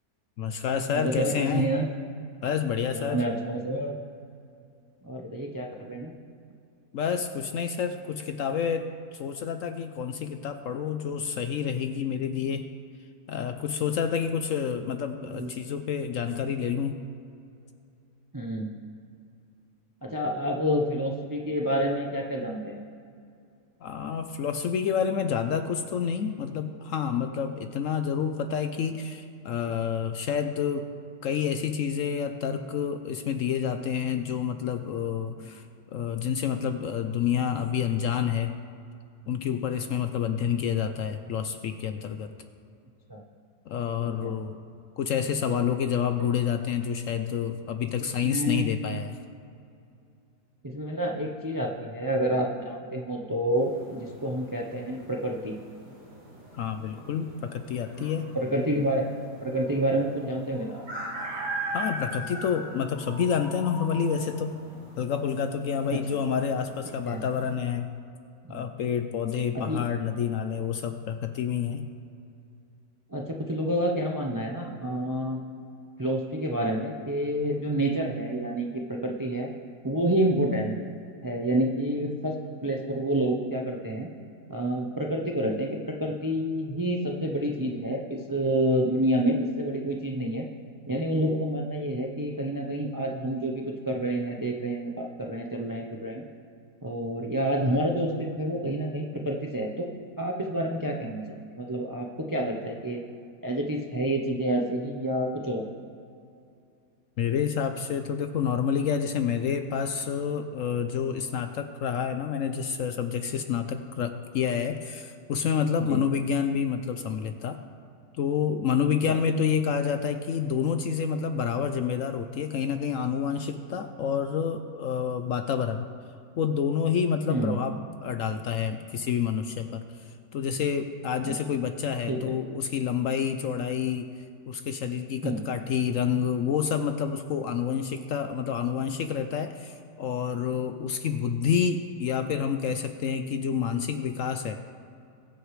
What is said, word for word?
नमस्कार sir, hello कैसे कैसे हैं हैं? आप? बस बढ़िया सर। मैं अच्छा हूँ सर। और बताइए क्या कर रहे हैं? बस कुछ नहीं सर, कुछ किताबें सोच रहा था कि कौन सी किताब पढूं जो सही रहेगी मेरे लिए। अ, कुछ सोच रहा था कि कुछ अ, मतलब अ, हम्म। चीज़ों पे जानकारी ले लूं। हम्म। अच्छा, आप फिलोसफी के बारे में क्या क्या जानते हैं? फिलोसफी के बारे में ज़्यादा कुछ तो नहीं, मतलब हाँ, मतलब इतना ज़रूर पता है कि अ, शायद कई ऐसी चीज़ें या तर्क इसमें दिए जाते हैं जो मतलब अ, अ, जिनसे मतलब अ, दुनिया अभी अनजान है। उनके ऊपर इसमें मतलब अध्ययन किया जाता है फिलॉसफी के अंतर्गत। अच्छा। और ठीक है। कुछ ऐसे सवालों के जवाब ढूंढे जाते हैं जो शायद अभी तक साइंस नहीं दे इसमें पाया है। इसमें ना एक चीज आती है, अगर आप जानते हो तो, जिसको हम कहते हैं प्रकृति। हाँ बिल्कुल, प्रकृति आती है। प्रकृति के बारे प्रकृति के बारे में कुछ जानते होंगे ना आप? हाँ, प्रकृति तो मतलब सभी जानते हैं नॉर्मली, वैसे तो हल्का फुल्का तो क्या भाई, अच्छा। जो हमारे आसपास का हम्म। वातावरण है, अ, पेड़ पौधे अच्छा। पहाड़ नदी नाले वो सब प्रकृति में ही है। अच्छा, कुछ लोगों का क्या मानना है ना फिलोसफी के बारे में, कि जो नेचर है यानी कि प्रकृति है, वो ही इम्पोर्टेंट है। यानी कि फर्स्ट प्लेस पर वो लोग क्या करते हैं, अ, प्रकृति को रखते हैं, कि प्रकृति ही सबसे बड़ी चीज है इस दुनिया में, इससे बड़ी कोई चीज नहीं है। यानी उन लोगों का मानना ये है कि कहीं ना कहीं आज हम जो भी कुछ कर रहे हैं, देख रहे हैं, बात कर रहे हैं, चल रहे हैं, फिर रहे हैं, और या आज हमारा जो अस्तित्व है वो कहीं ना कहीं प्रकृति से है। तो आप इस बारे में क्या कहना चाहेंगे? मतलब आपको क्या लगता है कि एज इट इज है ये चीजें ऐसे ही या कुछ और? मेरे हिसाब से तो देखो, नॉर्मली क्या है, जैसे मेरे पास अ, जो स्नातक रहा है ना, मैंने जिस सब्जेक्ट से स्नातक र- किया है उसमें मतलब जी। मनोविज्ञान भी मतलब सम्मिलित था। तो मनोविज्ञान अच्छा। में तो ये कहा जाता है कि दोनों चीज़ें मतलब बराबर जिम्मेदार होती है, कहीं ना कहीं आनुवंशिकता और अ, वातावरण, वो दोनों ही मतलब हम्म। प्रभाव डालता है किसी भी मनुष्य पर। तो जैसे आज जैसे कोई बच्चा है ठीक तो है। उसकी लंबाई चौड़ाई, उसके शरीर की हम्म। कदकाठी रंग, वो सब मतलब उसको आनुवंशिकता मतलब आनुवंशिक रहता है। और उसकी बुद्धि, या फिर हम कह सकते हैं कि जो मानसिक विकास है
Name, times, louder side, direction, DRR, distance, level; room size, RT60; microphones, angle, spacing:
voice 1, 0.4-1.7 2.4-3.2 6.9-12.7 13.3-17.0 23.8-30.9 31.2-38.5 39.3-42.3 43.7-44.6 45.0-49.2 56.5-58.3 61.7-64.6 65.0-67.9 68.5-71.8 107.2-117.6 118.2-125.9 126.4-127.7 128.0-129.8 130.3-134.1 134.5-144.6, left 7 dB, 65° left, 8 dB, 0.8 m, -28 dB
voice 2, 0.9-1.9 2.9-4.0 5.0-6.1 15.2-15.5 18.3-18.7 20.0-22.8 35.4-35.5 43.1-43.2 44.0-44.3 48.2-48.7 50.6-55.6 58.0-58.1 58.3-59.1 59.4-60.8 65.9-66.0 67.0-67.2 68.5-68.6 69.7-69.8 73.1-75.4 76.0-79.5 79.8-80.8 81.2-82.4 82.6-84.1 84.5-90.4 90.9-96.2 96.8-99.9 100.2-103.0 103.4-105.7 115.9-116.0 127.3-127.5 131.2-131.3 132.1-132.3 135.2-135.4, right 1 dB, 30° right, 0 dB, 0.3 m, -28 dB
sound 1, 53.5-67.5, right 1 dB, 85° right, 2.5 m, -41 dB
21.5 x 8.0 x 3.2 m, 2.6 s
omnidirectional pair, 1.7 m